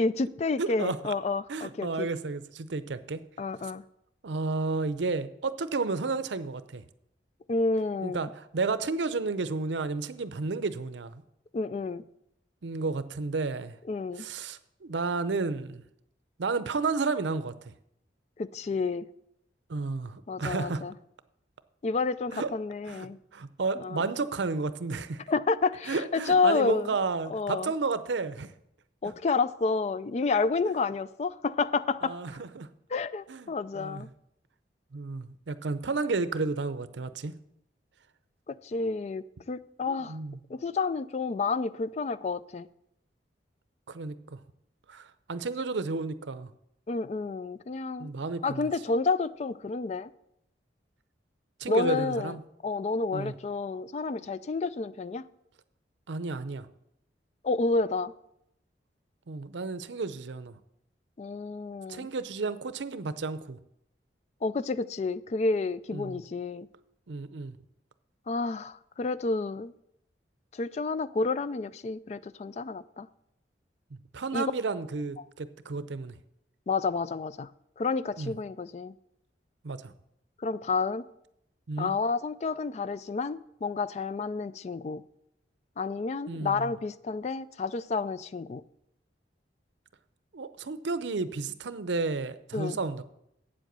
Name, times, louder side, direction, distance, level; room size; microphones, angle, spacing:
voice 1, 0.0-2.1 3.4-3.8 7.5-8.3 11.5-12.0 13.9-14.3 18.4-19.1 20.3-20.9 21.8-23.2 23.8-24.0 25.3-27.0 27.3-27.7 29.0-32.2 32.9-34.1 38.5-40.2 40.5-42.7 46.9-48.1 48.4-50.1 51.7-52.4 52.6-55.2 57.4-58.1 61.2-62.1 64.4-66.7 68.3-69.7 70.5-73.1 74.3-74.5 76.7-77.5 77.8-78.9 80.4-81.1 81.8-85.0 85.8-88.6 92.5-92.8, left 4 dB, 35° left, 0.3 m, -30 dB
voice 2, 0.6-1.1 1.5-3.2 4.2-6.8 8.0-11.2 12.6-13.8 14.2-15.8 16.4-17.7 19.7-20.8 22.3-22.5 22.9-25.2 25.9-28.5 29.0-29.1 32.0-32.7 33.3-34.1 34.9-37.3 39.8-40.4 43.9-44.4 44.9-46.5 48.0-48.7 51.6-52.4 53.1-53.3 56.1-56.7 59.3-60.6 61.9-63.6 65.9-66.2 67.1-67.6 74.1-76.2 78.2-78.3 79.6-79.9 81.7-81.9 86.3-86.7 90.3-93.0, right 3 dB, 80° right, 0.6 m, -32 dB
8.6 x 7.7 x 6.7 m
head